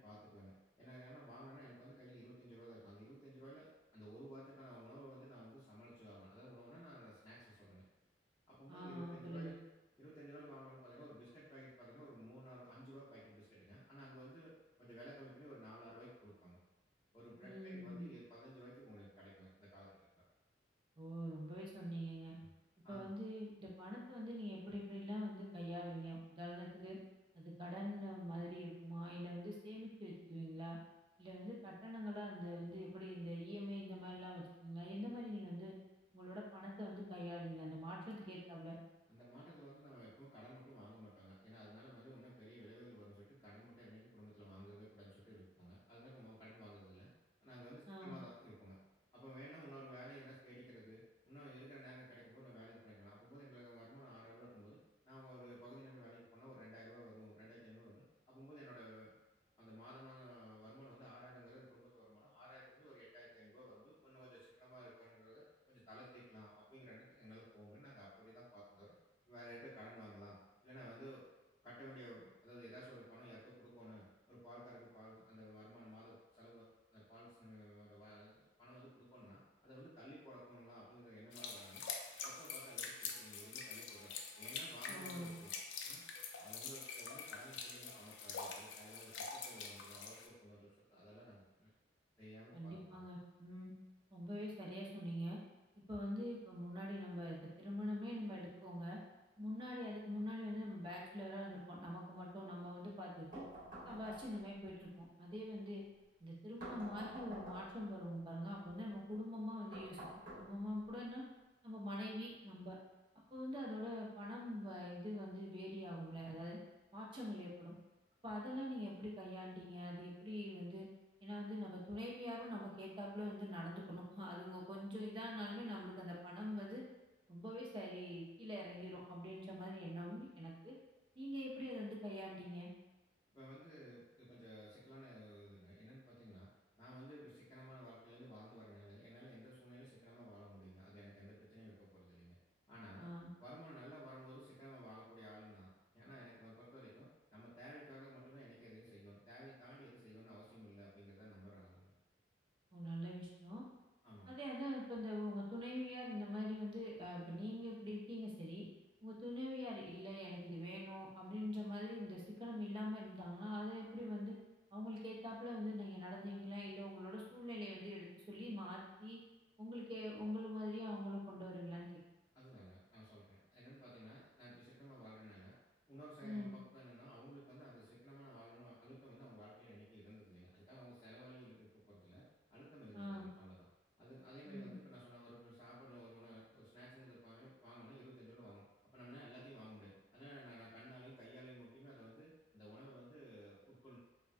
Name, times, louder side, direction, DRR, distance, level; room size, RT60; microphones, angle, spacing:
voice 1, 0.0-7.8 8.5-9.5 10.0-14.5 14.8-16.6 17.1-20.2 22.8-23.1 39.1-47.1 47.4-48.8 49.1-54.8 55.0-59.1 59.6-68.9 69.3-70.4 70.6-71.3 71.6-81.8 82.2-85.5 85.8-86.0 86.4-91.7 92.2-93.0 133.3-136.5 136.8-142.3 142.7-143.1 143.4-151.9 154.0-154.3 172.3-175.6 175.9-182.3 182.5-183.7 184.0-188.6 188.9-194.0, equal, 20° left, -11 dB, 0.6 m, -56 dB
voice 2, 8.7-9.5 17.4-18.1 21.0-22.3 22.9-27.0 27.3-30.8 31.2-35.7 36.1-38.8 47.9-48.2 84.9-85.3 92.5-93.7 94.1-95.4 95.9-99.0 99.4-103.4 103.8-105.8 106.2-110.0 110.3-111.2 111.6-112.8 113.3-116.6 116.9-117.7 118.2-120.9 121.2-126.8 127.3-130.7 131.2-132.7 143.0-143.3 152.7-153.6 154.3-158.6 159.0-164.3 164.7-169.2 169.6-171.9 176.2-176.5 182.9-183.3 184.5-184.7, equal, 25° right, -3 dB, 0.5 m, -45 dB
sound 1, 81.3-90.3, left 5 dB, 75° left, 0.4 m, -47 dB
sound 2, 103.3-104.6 106.6-107.9 109.7-110.9, right 1 dB, 45° right, 1.0 m, -50 dB
3.4 x 2.2 x 2.5 m, 1.1 s
head